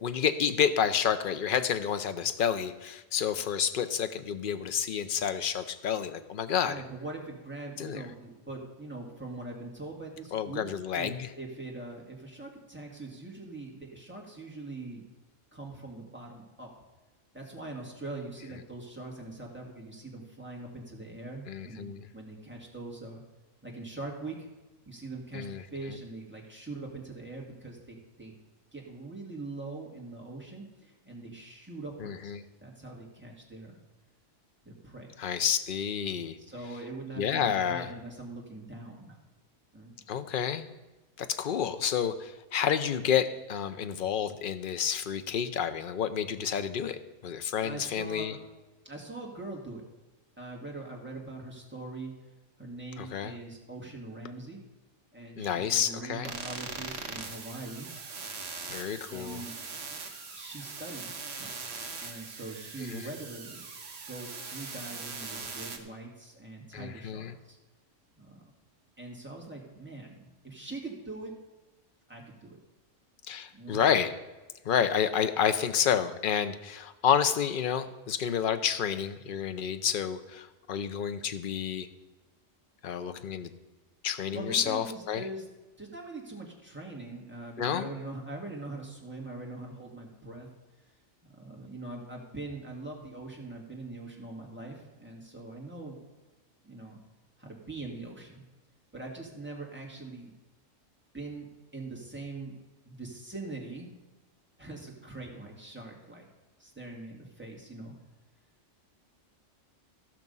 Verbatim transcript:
when you get eat bit by a shark, right, your head's gonna go inside this belly. So for a split second, you'll be able to see inside a shark's belly, like, "Oh my god, Right, but what if it it's in grabs there." so but, you know, from what I've been told by this Oh, it grabs group, your if leg? if it, uh if a shark attacks you, it's usually the sharks usually come from the bottom up. That's why in Australia, you see, like, those sharks, and in South Africa, you see them flying up into the air when they Mhm. when they catch those, uh like in Shark Week, you see them catch the fish Mhm. and they, like, shoot it up into the air because they they get really low in the ocean and they shoot upwards. Mhm. That's how they catch their their prey. I see. So it would not be as bad Yeah. unless I'm looking down. Mm. Okay. That's cool. So, how did you get, um, involved in this free cage diving? Like, what made you decide to do it? Was it I friends, saw family? I saw a girl do it. I read a I read about her story. Her name Okay. is Ocean Ramsey, and she's a Nice, marine okay. biologist in Hawaii. Very cool. And she studies sharks, and so she Mhm. regularly goes free diving with great whites and tiger Mhm. sharks. Uh, and so I was like, "Man, if she could do it, I could do it." You know? Right. Right, I I I think so, and, honestly, you know, there's gonna be a lot of training you're gonna need, so are you going to be, uh, looking into training Well, the thing yourself, is right? there's there's not really too much training, uh, because I No? already know I already know how to swim, I already know how to hold my breath. Uh, you know, I've I've been I love the ocean, I've been in the ocean all my life, and so I know, you know, how to be in the ocean. But I've just never actually been in the same vicinity as a great white shark, like, staring me in the face, you know?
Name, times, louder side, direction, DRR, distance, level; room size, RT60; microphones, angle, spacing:
voice 1, 0.0-6.8 7.8-8.1 10.3-11.3 21.5-22.1 25.3-26.0 32.0-32.4 35.2-36.4 37.2-37.9 40.1-40.7 41.2-48.4 53.0-53.3 55.4-56.3 58.7-59.4 62.9-63.1 66.7-67.3 73.3-74.1 74.6-81.9 82.8-83.5 84.0-85.2 87.6-87.9, left 8 dB, 50° left, 10 dB, 0.7 m, -29 dB
voice 2, 6.6-10.7 10.9-11.1 11.4-15.1 15.5-16.7 17.3-21.9 22.1-23.2 23.6-24.5 24.9-28.4 28.7-32.3 32.6-33.8 34.6-35.1 36.5-39.2 39.7-40.0 47.6-48.4 48.8-49.8 50.4-52.1 52.6-54.6 55.1-57.9 59.1-59.6 60.3-63.6 64.1-67.6 68.2-68.4 69.0-71.3 72.1-72.6 73.5-73.8 84.3-85.5 85.8-90.5 90.8-90.9 91.3-96.0 96.6-97.0 97.4-98.4 98.9-100.3 101.1-102.6 102.8-103.9 104.6-106.3 106.6-107.9, right 2 dB, 10° right, -2 dB, 2.1 m, -42 dB
sound 1, 56.3-65.8, right 5 dB, 55° right, 1.3 m, -41 dB
14.5 x 6.0 x 5.4 m, 1.1 s
omnidirectional pair, 1.3 m